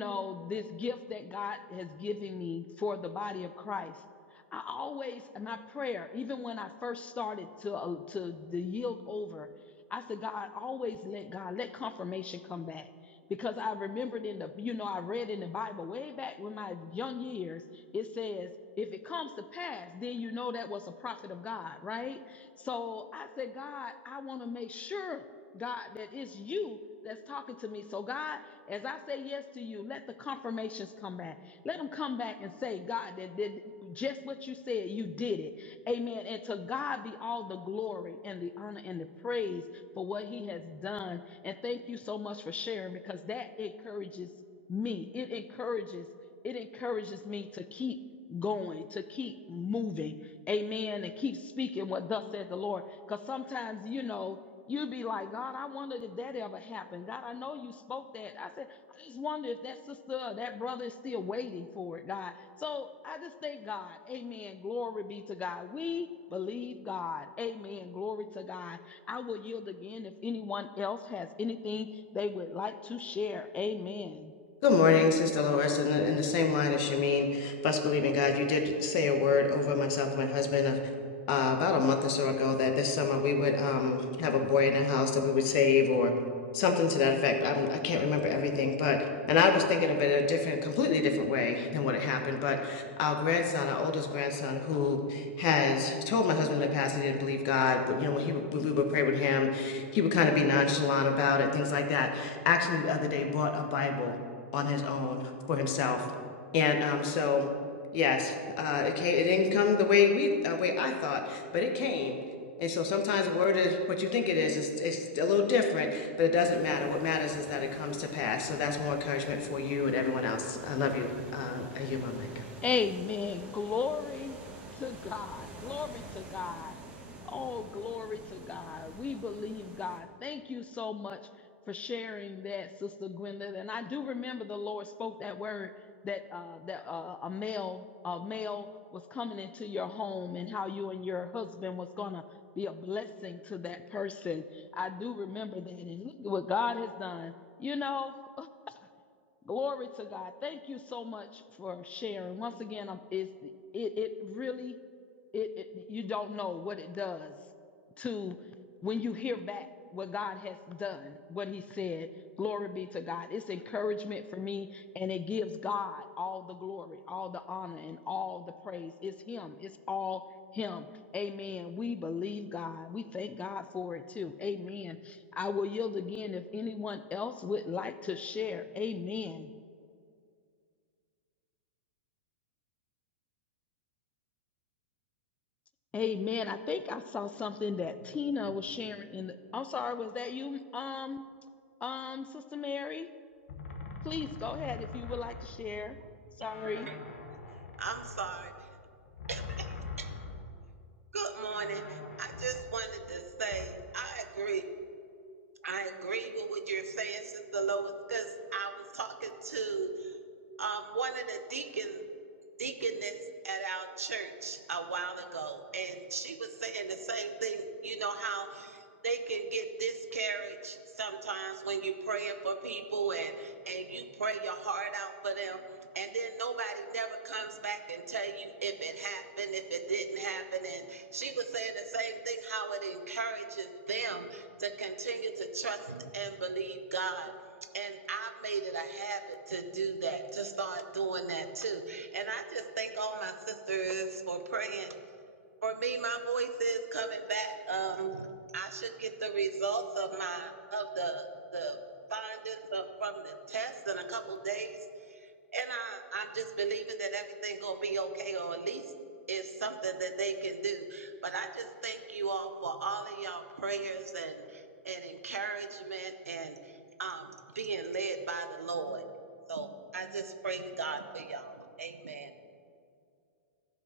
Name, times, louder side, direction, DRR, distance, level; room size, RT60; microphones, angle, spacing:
voice 1, 0.0-4.0 4.3-9.5 9.9-25.2 25.5-26.8 27.0-44.3 44.7-46.1 46.4-48.0 48.3-54.4 54.7-74.3 122.6-124.4 124.7-126.8 127.2-135.7 136.0-142.2 142.6-147.3 147.6-148.8 149.4-154.8 155.3-157.4 158.0-158.4 158.8-162.1 162.4-170.2 170.5-170.9 171.1-179.5 185.9-191.3 191.8-193.1 194.0-196.0 196.4-196.9, left 5 dB, 15° left, 13 dB, 0.5 m, -37 dB
voice 2, 74.6-80.8 81.3-86.1 86.5-104.2 104.5-106.0 106.5-107.5 107.9-112.2 112.6-122.4, left 5 dB, 45° left, 6 dB, 1.2 m, -27 dB
sound 1, 116.3-130.0, right 2 dB, 15° right, 2.0 m, -48 dB
sound 2, 193.5-196.1 196.4-200.7 201.0-201.1 201.5-203.7, left 4 dB, 70° left, 1.2 m, -43 dB
voice 3, 197.8-198.7 199.3-200.1 201.1-204.7 205.6-210.2 210.6-212.0 212.6-213.2 213.4-237.3 237.7-244.9 245.6-251.3 251.5-251.8 252.1-254.8 255.1-258.8 259.3-269.1 269.5-272.3, right 4 dB, 85° right, 8 dB, 0.7 m, -36 dB
14.0 x 5.3 x 5.9 m, 2.3 s
hypercardioid pair, 100°, 8 cm